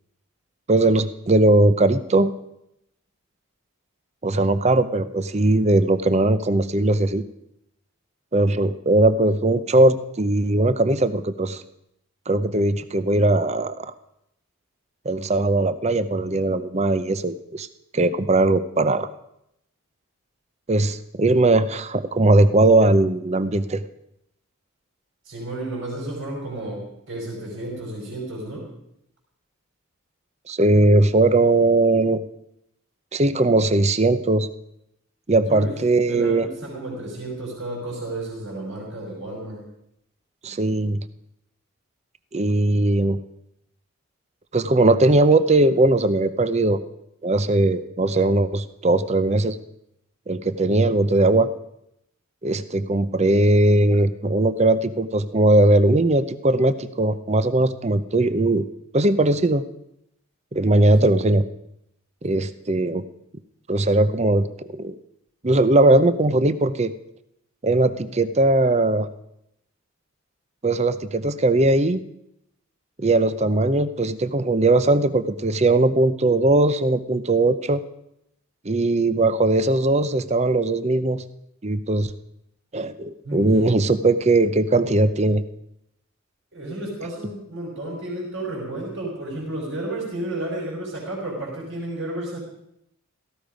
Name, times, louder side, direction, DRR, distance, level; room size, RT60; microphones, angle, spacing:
voice 1, 0.7-2.3 4.2-7.2 8.3-11.6 12.3-13.9 15.0-17.7 17.9-19.1 20.7-23.8 30.5-32.2 33.1-34.5 35.3-36.5 40.4-41.0 42.3-43.2 44.5-46.8 47.2-49.6 50.3-51.5 52.4-58.7 58.9-59.6 60.5-61.4 62.2-63.0 63.7-64.5 64.7-64.9 65.4-66.9 67.6-69.1 70.6-72.0 73.0-77.8 78.6-81.2 81.6-82.1 82.7-85.4, right 2 dB, 30° right, 13 dB, 0.7 m, -19 dB
voice 2, 25.3-28.7 35.5-35.7 36.1-39.6 83.2-83.5 86.5-92.4, right 1 dB, 60° right, -3 dB, 5.1 m, -32 dB
17.5 x 15.0 x 5.2 m, 0.78 s
head